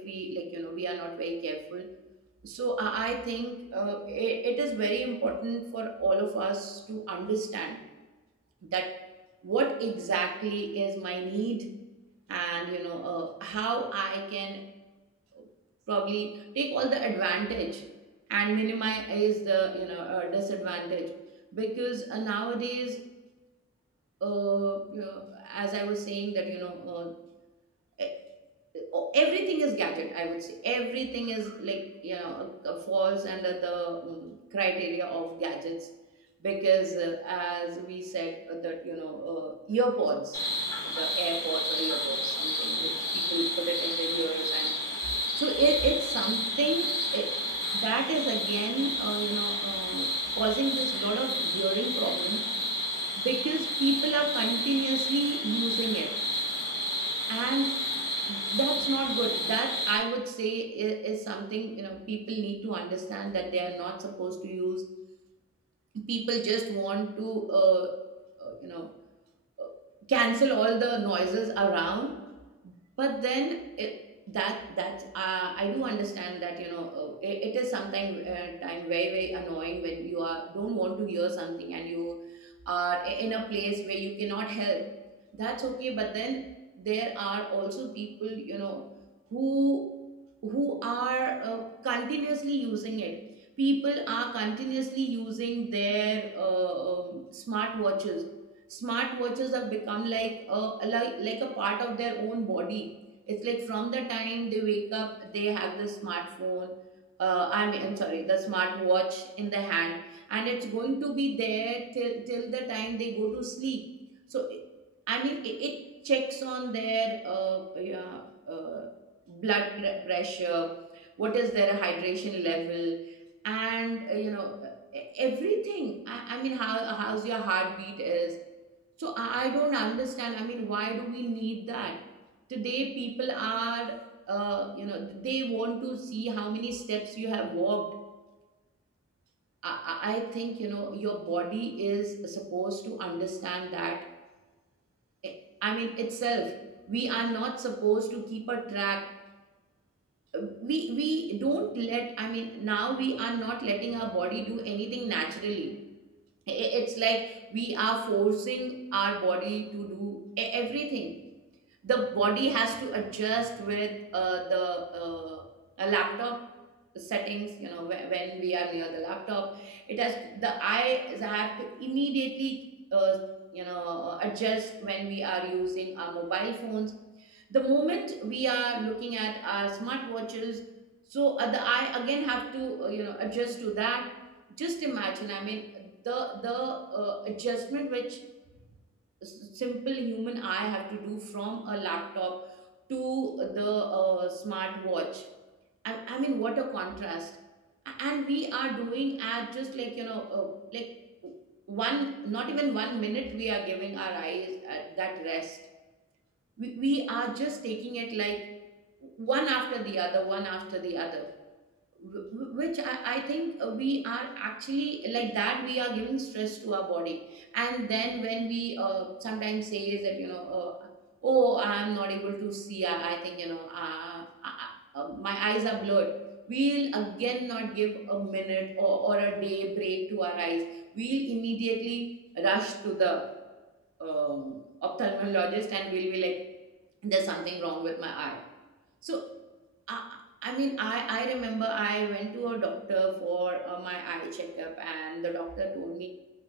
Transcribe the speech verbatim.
we, like, you know, we are not very careful. So i I think uh, it, it is very important for all of us to understand that what exactly is my need, and you know uh, how I can probably take all the advantage and minimize the you know uh, disadvantage. Because uh, nowadays, uh, you know, as I was saying, that you know uh, e- everything is gadget, I would say everything is, like, you know uh, falls under the um, criteria of gadgets. Because uh, as we said, uh, that you know uh, earpods, the airpods or earpods, something which people put it in their ears, and so it, it's something, it, that is again uh, you know uh, causing this lot of hearing problem, because people are continuously using it, and that's not good. That, I would say, is, is something, you know people need to understand, that they are not supposed to use. People just want to uh, uh, you know uh, cancel all the noises around. But then it, that that uh, I do understand that, you know uh, it, it is sometimes uh, time very very annoying when you are don't want to hear something, and you are in a place where you cannot help. That's okay. But then there are also people, you know who who are uh, continuously using it. People are continuously using their uh, um, smartwatches. Smartwatches have become like a, like like a part of their own body. It's like from the time they wake up, they have the smartphone. Uh, I mean, I'm sorry, the smartwatch in the hand, and it's going to be there till till the time they go to sleep. So, I mean, it, it checks on their uh, yeah, uh, blood pre- pressure, what is their hydration level, and uh, you know e- everything. I, I mean, how how's your heartbeat is. So I, I don't understand. I mean, why do we need that? Today, people are. Uh, you know, they want to see how many steps you have walked. I, I I think, you know your body is supposed to understand that. I I mean, itself, we are not supposed to keep a track. We we don't let, I mean, now we are not letting our body do anything naturally. I- it's like we are forcing our body to do e- everything. The body has to adjust with uh, the uh, a laptop settings. You know whe- when we are near the laptop, it has the eyes have to immediately uh, you know adjust when we are using our mobile phones. The moment we are looking at our smartwatches, so uh, the eye again have to uh, you know adjust to that. Just imagine, I mean, the the uh, adjustment which s- simple human eye have to do from a laptop to the uh, smartwatch. I, I mean, what a contrast. And we are doing at just, like, you know uh, like one, not even one minute we are giving our eyes at that rest. We, we are just taking it like one after the other, one after the other. Wh- wh- which I, I think uh, we are actually like that, we are giving stress to our body. And then when we uh, sometimes say is that, you know uh, oh, I'm not able to see, i, I think, you know uh, uh, uh, my eyes are blurred, we'll again not give a minute or, or a day break to our eyes. We'll immediately rush to the um, ophthalmologist, and we'll be like, there's something wrong with my eye. So I, I mean, I, I remember I went to a doctor for uh, my eye checkup, and the doctor told me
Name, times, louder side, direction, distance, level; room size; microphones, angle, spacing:
voice 1, 0.0-1.9 2.4-7.8 8.6-9.0 9.4-11.8 12.3-14.6 15.3-15.4 15.9-17.9 18.3-21.2 21.5-23.0 24.2-27.1 28.0-28.2 28.7-35.9 36.4-40.4 40.8-44.7 45.4-47.3 47.7-50.1 50.4-52.4 53.2-56.2 57.3-57.8 58.3-64.9 65.9-68.0 68.4-68.9 69.6-69.7 70.1-72.2 72.6-74.0 74.3-84.9 85.4-86.4 86.8-88.9 89.3-89.9 90.4-93.2 93.6-98.3 98.7-102.9 103.3-106.7 107.2-113.9 114.3-114.6 115.1-118.9 119.3-123.1 123.4-128.4 129.0-132.0 132.5-134.0 134.3-137.9 139.6-144.1 145.2-146.6 146.9-149.1 150.3-155.8 156.5-161.1 161.8-165.5 165.8-166.5 166.9-172.6 172.9-176.9 177.3-180.6 181.1-184.1 184.6-188.2 189.2-192.5 192.9-195.3 195.8-197.3 197.9-200.9 201.2-201.3 201.7-205.6 206.6-208.5 209.0-211.3 212.0-220.9 221.2-226.2 226.5-230.7 230.9-232.1 232.3-233.3 234.0-236.5 237.0-238.4 239.0-239.3 239.9-246.1, right 4 dB, 85° right, 0.3 m, -30 dB
sound 1, 40.3-60.0, left 1 dB, 15° left, 0.4 m, -31 dB
3.0 x 3.0 x 2.5 m
head